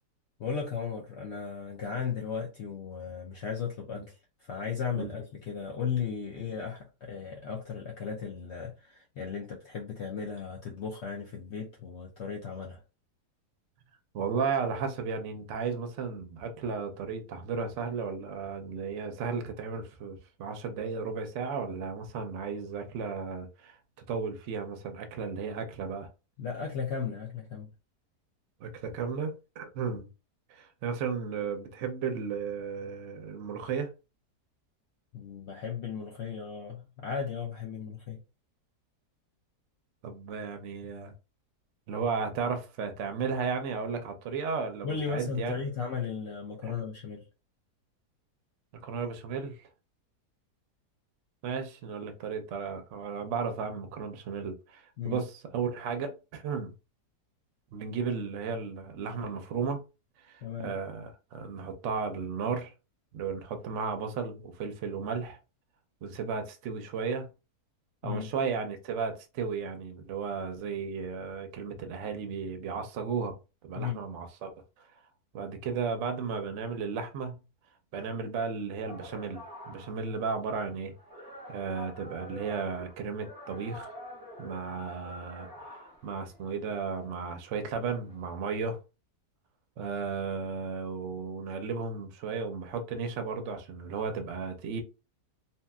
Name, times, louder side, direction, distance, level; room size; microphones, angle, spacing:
voice 1, 0.4-12.8 26.4-27.7 35.1-38.2 44.8-47.3 55.0-55.2 60.4-60.7 68.0-68.3 73.7-74.0, left 6 dB, 80° left, 0.6 m, -36 dB
voice 2, 14.1-23.8 24.1-26.1 28.6-30.1 30.5-33.9 40.0-41.1 41.9-45.6 48.8-49.7 51.4-56.7 57.7-59.8 60.2-62.7 63.1-65.4 66.0-67.3 68.0-73.3 73.6-74.5 75.3-77.4 77.9-80.9 81.5-84.0 84.4-88.8 89.8-94.8, right 5 dB, 65° right, 0.7 m, -34 dB
sound 1, 78.8-88.4, equal, 25° right, 0.5 m, -48 dB
2.8 x 2.8 x 2.2 m
omnidirectional pair, 1.7 m